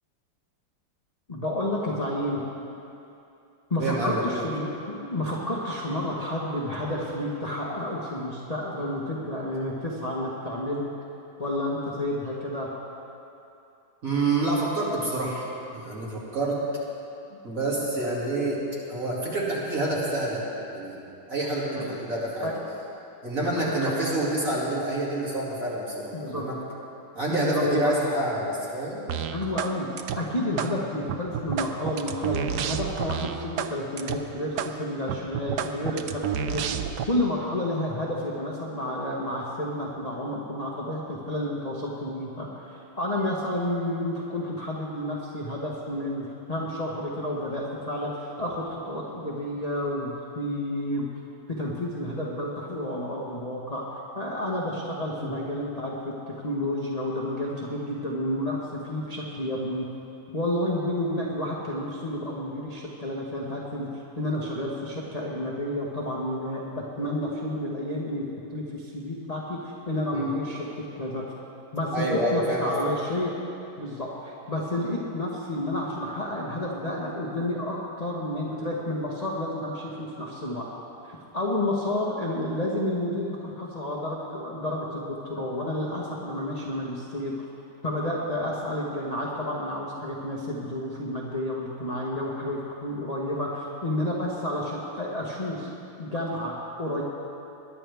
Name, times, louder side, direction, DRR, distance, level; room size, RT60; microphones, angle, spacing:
voice 1, 1.3-2.4 3.7-10.9 11.4-12.7 17.3-17.4 21.7-22.0 22.4-22.5 23.4-23.5 23.8-24.1 26.1-26.5 27.3-28.0 29.3-29.9 30.1-51.0 51.5-53.8 54.1-59.9 60.3-63.9 64.2-68.3 68.5-71.2 71.7-73.4 73.8-80.7 81.0-87.5 87.8-95.7 96.0-97.0, left 1 dB, 25° left, -5 dB, 0.8 m, -30 dB
voice 2, 3.8-4.4 14.0-16.6 17.4-18.6 18.9-20.4 20.7-21.0 21.3-22.5 23.2-26.6 27.1-29.0 55.2-55.3 70.1-70.3 71.9-72.8, right 2 dB, 40° right, -6 dB, 2.9 m, -27 dB
sound 1, 29.1-29.7 30.0-30.7 31.1-33.7 34.0-34.2 34.6-34.7 35.1-37.1, right 8 dB, 85° right, 0.8 m, -29 dB
21.0 x 10.5 x 3.5 m, 2.8 s
omnidirectional pair, 2.4 m